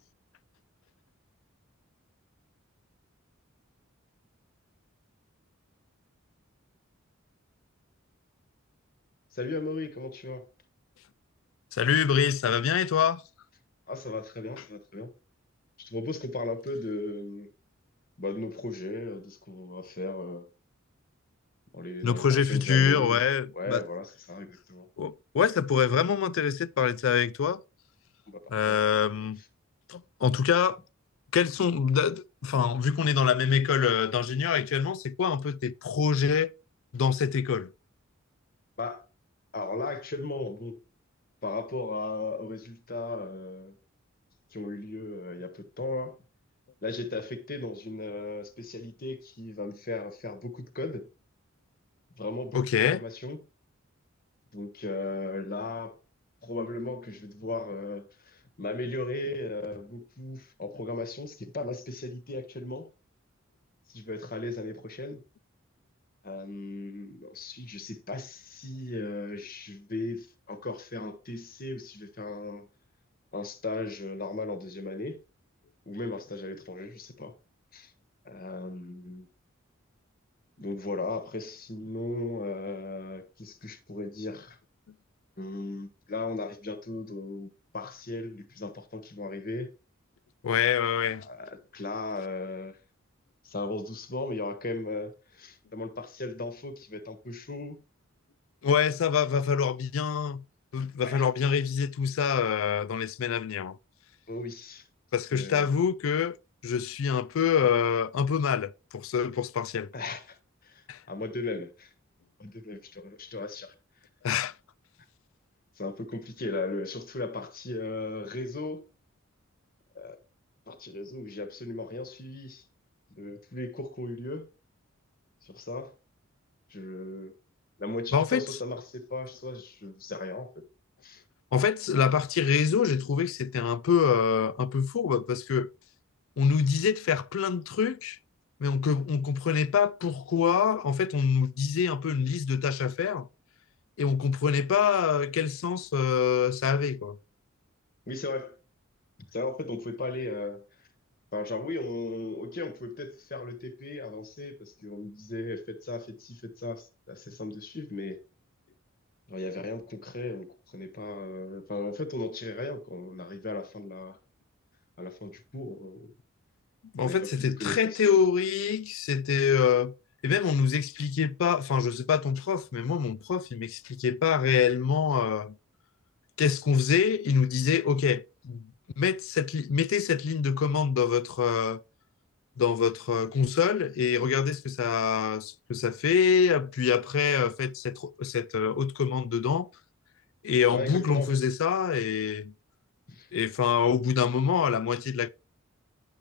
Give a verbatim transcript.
Salut Amaury, comment tu vas? Salut Brice, ça va bien et toi? Ah, ça va très bien, ça va très bien. Je te propose qu'on parle un peu de, bah, de nos projets, euh, de ce qu'on va faire euh, dans les, Nos dans les projets prochaines futurs, années. ouais. Ouais, Bah, voilà, c'est ça, exactement. oh, ouais, ça pourrait vraiment m'intéresser de parler de ça avec toi. Bah, parfait. Euh, En tout cas, quels sont, d'a- enfin, vu qu'on est dans la même école euh, d'ingénieur actuellement, c'est quoi un peu tes projets dans cette école? Bah, alors là, actuellement, bon, par rapport à- aux résultats euh, qui ont eu lieu euh, il y a peu de temps, là, là, j'ai été affecté dans une euh, spécialité qui va me faire faire beaucoup de code, vraiment beaucoup de Ok. programmation. Donc euh, là, probablement que je vais devoir euh, m'améliorer euh, beaucoup en programmation, ce qui n'est pas ma spécialité actuellement, si je veux être à l'aise l'année prochaine. Euh, ensuite, je ne sais pas si euh, je vais encore faire un T C ou si je vais faire un, un stage euh, normal en deuxième année, ou même un stage à l'étranger, je ne sais pas. Euh, donc voilà, après sinon, euh, qu'est-ce que je pourrais dire? Hum, là, on arrive bientôt aux partiels les plus importants qui vont arriver. Ouais, ouais, ouais. Donc là, euh, ça avance doucement, mais il y aura quand même euh, notamment le partiel d'info qui va être un peu chaud. Ouais, ça va, va falloir bien, va falloir Ouais, bien réviser tout ça euh, dans les semaines à venir, hein. oui. Parce que je Euh, t'avoue que je suis un peu, euh, un peu mal pour ce, pour ce partiel. à moi de même. Moi de même, je te, je te rassure. C'est un peu compliqué là, le- surtout la partie euh, réseau. Partie réseau où j'ai absolument rien suivi de tous les cours qui ont eu lieu sur ça. Je... La moitié Bah, en du temps, soit ça fait, marchait pas, soit je sais rien en fait. En fait, la partie réseau, j'ai trouvé que c'était un peu, euh, un peu fourbe parce que on nous disait de faire plein de trucs, mais on, co- on comprenait pas pourquoi. En fait, on nous disait un peu une liste de tâches à faire et on comprenait pas euh, quel sens euh, ça avait, quoi. Oui, c'est vrai. C'est vrai, en fait, on pouvait pas aller. euh, Enfin, genre, oui, on... ok, on pouvait peut-être faire le T P, avancer, parce qu'on nous disait faites ça, faites ci, faites ça. C'est assez simple de suivre, mais genre, il n'y avait rien de concret, on comprenait pas. euh, Enfin, en fait, on n'en tirait rien quand on arrivait à la fin de la... à la fin du cours. On En n'avait fait, pas plus de c'était très connaissances. théorique, c'était euh, et même on nous expliquait pas. Enfin, je sais pas ton prof, mais moi, mon prof, il m'expliquait pas réellement. euh, Qu'est-ce qu'on faisait? Il nous disait, OK, mettez cette, li- mettez cette ligne de commande dans votre, euh, dans votre euh, console et regardez ce que ça, ce que ça fait. Puis après, euh, faites cette, cette euh, haute commande dedans. Et en Ouais, boucle, on exactement. faisait ça. Et, et enfin, au bout d'un moment, la moitié de la,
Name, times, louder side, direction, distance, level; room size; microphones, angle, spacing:
voice 1, 9.3-10.5 13.9-15.1 15.8-17.5 18.2-20.5 21.7-23.2 23.5-24.9 28.3-28.8 38.8-39.0 39.5-40.8 41.4-43.8 44.5-46.2 46.8-51.1 52.2-53.4 54.5-56.0 56.4-62.9 63.9-65.2 66.2-72.7 73.3-75.2 75.9-77.3 77.7-77.9 78.2-79.3 80.6-84.6 85.4-89.7 91.1-92.8 93.4-97.8 101.0-101.3 104.3-104.8 105.3-105.7 109.9-110.4 110.6-111.9 112.4-113.7 115.8-118.9 119.9-120.2 120.7-122.6 123.1-124.5 125.4-125.9 126.7-127.3 127.8-130.5 131.0-131.2 148.1-148.6 149.3-150.6 151.3-158.2 159.3-164.2 165.0-166.1 167.0-168.0 190.7-191.3 193.1-193.3, left 2 dB, 45° left, 1.4 m, -36 dB
voice 2, 11.7-13.2 22.0-23.8 25.0-27.6 28.5-29.4 29.9-30.8 31.3-36.5 36.9-37.7 52.5-53.0 90.4-91.2 98.6-100.4 100.7-103.8 105.1-106.4 106.6-109.9 110.9-111.0 114.2-114.5 128.1-128.4 131.5-135.7 136.4-138.2 138.6-143.3 144.0-147.2 166.9-169.9 170.2-175.6 176.4-178.7 179.0-181.8 182.6-189.7 190.4-192.5 193.3-195.3, left 7 dB, 70° left, 0.4 m, -25 dB
10.5 x 7.4 x 3.3 m
head